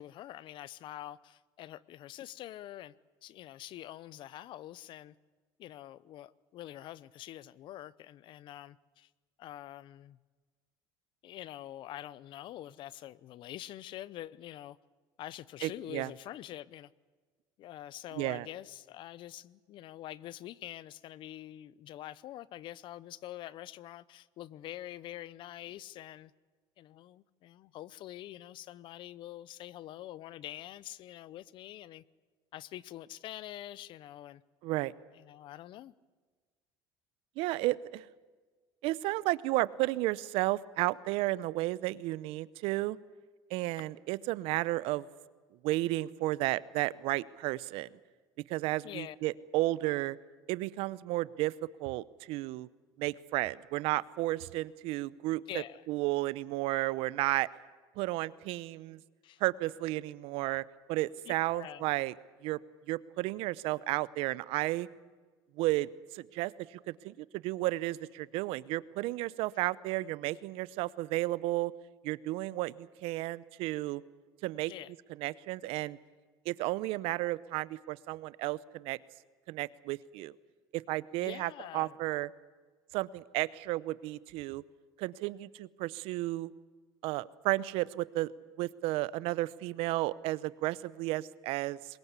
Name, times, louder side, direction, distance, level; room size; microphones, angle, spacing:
voice 1, 0.0-2.9 3.2-5.1 5.6-9.1 9.4-10.2 11.2-14.8 15.2-16.9 17.6-26.3 26.8-32.0 32.5-34.4 35.1-35.9 48.8-49.2 55.5-55.8 59.2-59.4 61.2-61.9 74.7-74.9 81.2-82.0, left 13 dB, 55° left, 0.8 m, -45 dB
voice 2, 15.6-16.1 18.1-18.5 34.6-34.9 37.4-38.1 38.8-43.0 43.5-45.1 45.6-47.9 48.5-50.2 50.5-51.5 51.8-52.7 53.0-57.5 58.0-59.0 59.4-62.1 62.4-62.6 62.9-64.9 65.6-71.7 72.0-74.0 74.4-74.7 75.2-76.0 76.4-79.0 79.5-80.3 80.7-82.3 82.9-84.6 85.0-86.5 87.0-88.3 88.6-91.8, right 18 dB, 70° right, 0.8 m, -33 dB
22.5 x 21.0 x 8.3 m
supercardioid pair, 115°, 10 cm